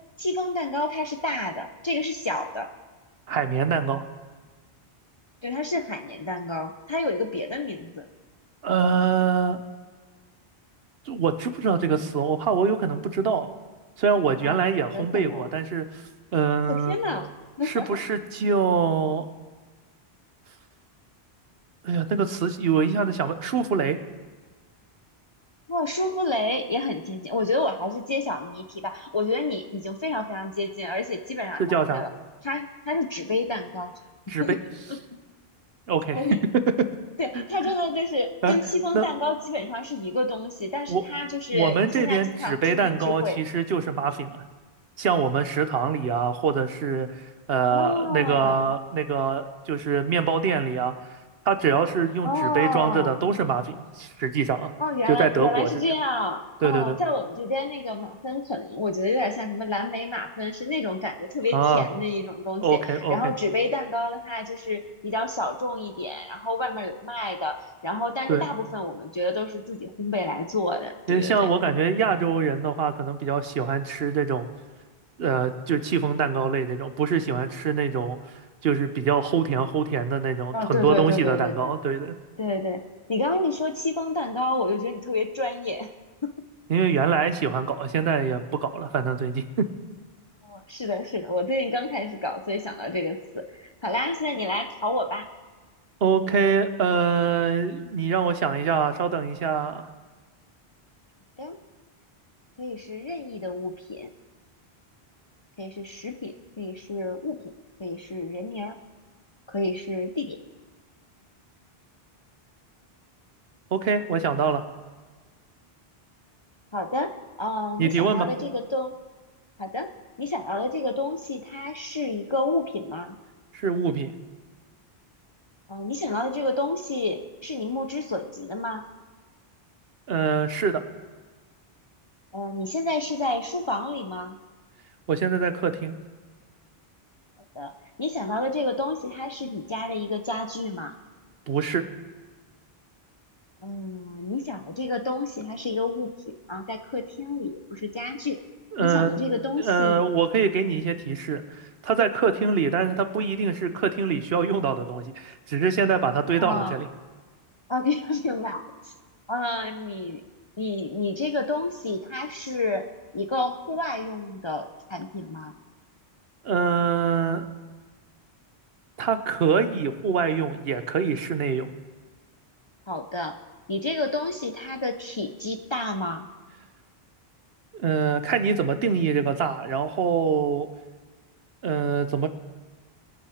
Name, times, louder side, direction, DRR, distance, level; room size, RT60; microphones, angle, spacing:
voice 1, 0.2-2.7 5.4-8.0 14.4-14.6 14.9-15.5 16.7-17.3 17.6-18.0 25.7-32.1 32.4-33.9 34.4-34.6 36.1-36.4 37.2-43.4 47.7-48.6 52.2-53.2 54.8-71.5 80.5-81.7 82.4-82.8 83.1-85.9 86.2-86.3 90.4-95.3 101.4-101.6 102.6-104.1 105.6-107.5 107.8-108.8 109.5-110.4 116.7-118.9 119.6-119.9 120.2-123.2 125.7-128.9 132.3-134.4 137.5-137.7 138.0-141.0 143.6-148.4 148.8-150.0 156.4-156.8 157.7-158.9 159.3-160.2 160.6-162.8 163.1-165.5 172.9-173.4 173.7-176.3, left 2 dB, 35° left, 6 dB, 0.5 m, -29 dB
voice 2, 3.3-4.1 8.6-9.6 11.1-13.5 14.0-16.0 16.3-17.0 17.6-19.3 21.8-24.0 31.6-32.0 34.3-34.6 35.9-36.2 37.3-37.7 38.4-38.6 38.9-39.0 40.9-41.0 41.5-44.4 45.0-47.2 47.5-50.9 51.5-54.7 55.1-55.7 56.6-57.0 61.5-61.9 62.6-63.3 68.3-68.5 71.1-74.5 75.2-78.2 78.6-82.1 86.7-89.7 96.0-99.9 113.7-114.6 117.8-118.3 123.5-124.1 130.1-130.8 135.1-135.9 141.5-141.8 148.7-149.1 149.6-151.4 151.8-156.9 166.4-167.5 169.0-171.7 177.7-180.7 181.6-182.3, right 6 dB, 70° right, 10 dB, 1.0 m, -24 dB
21.5 x 8.5 x 5.0 m, 1.4 s
omnidirectional pair, 1.1 m